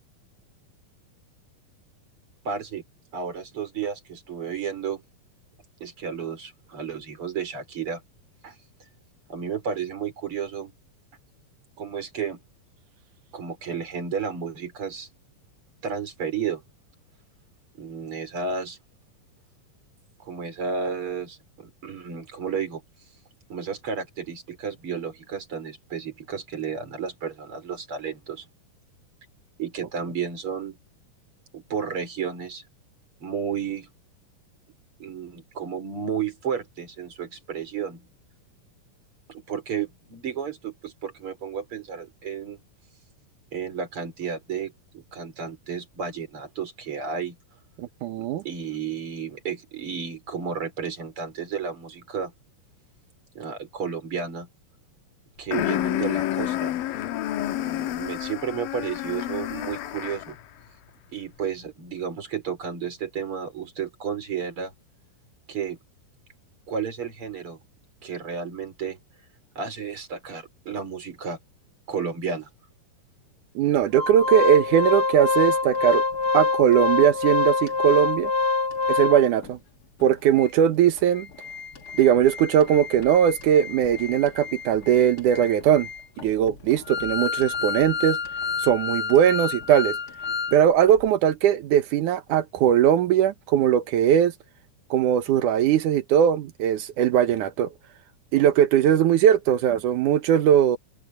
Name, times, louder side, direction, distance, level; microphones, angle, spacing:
voice 1, 2.5-2.8 3.1-5.0 5.8-8.0 8.4-8.6 9.3-10.7 11.8-12.4 13.3-15.1 15.8-16.6 17.8-18.8 20.2-22.8 23.5-28.5 29.6-30.8 31.5-32.6 33.2-33.9 35.0-38.1 39.3-42.6 43.5-47.4 48.2-52.3 53.4-54.5 55.4-56.8 57.5-60.4 61.1-64.7 65.5-65.8 66.7-67.6 68.0-69.0 69.6-71.4 71.9-72.5, right 6 dB, 40° right, 5.6 m, -32 dB
voice 2, 47.8-48.4 73.6-76.0 76.3-78.3 78.9-79.6 80.0-81.3 82.0-85.9 86.2-88.2 88.6-90.0 90.5-94.3 94.9-97.7 98.3-100.8, right 10 dB, 70° right, 2.5 m, -20 dB
sound 1, 55.5-60.4, left 13 dB, 85° left, 2.8 m, -29 dB
Organ, 73.9-79.5 80.0-80.1 80.4-80.5 81.0-90.6 90.9-91.0, left 4 dB, 45° left, 1.3 m, -27 dB
omnidirectional pair, 4.0 m